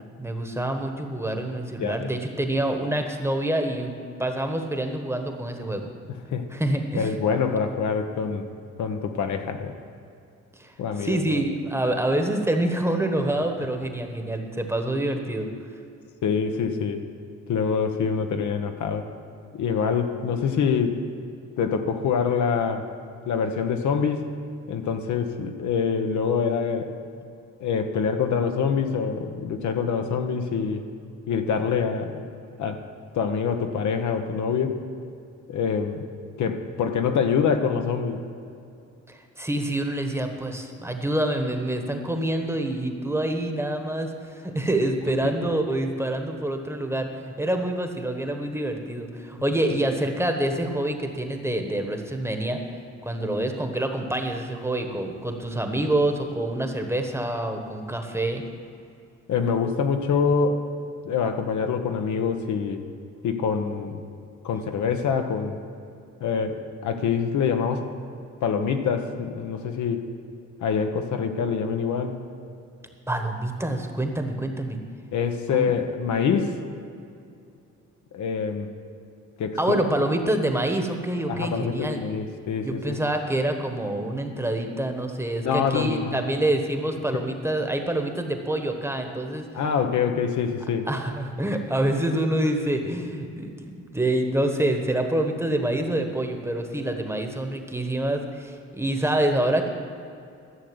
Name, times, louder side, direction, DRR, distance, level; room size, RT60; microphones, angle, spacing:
voice 1, 0.2-3.9 4.2-5.9 6.5-7.1 10.6-15.5 39.1-52.6 53.0-58.4 73.1-74.8 75.5-75.7 79.6-82.0 82.6-89.4 90.9-99.7, right 1 dB, 10° right, 4 dB, 1.2 m, -26 dB
voice 2, 1.8-2.1 6.3-6.4 6.9-8.5 8.8-9.7 10.8-11.2 16.2-17.0 17.5-19.0 19.5-21.0 21.6-22.8 23.3-24.4 24.7-26.9 27.6-30.8 31.3-32.2 32.6-32.8 33.1-34.8 35.5-36.0 36.4-38.2 45.2-45.3 59.3-60.6 61.0-62.8 63.2-64.0 64.4-65.6 66.2-67.8 68.4-70.1 70.6-72.2 75.1-76.6 78.1-78.7 79.4-79.6 81.3-83.0 85.4-86.2 87.2-87.3 89.5-90.9, left 6 dB, 70° left, 5 dB, 1.1 m, -25 dB
12.5 x 6.7 x 7.9 m, 2.5 s
cardioid pair, 90°, 30 cm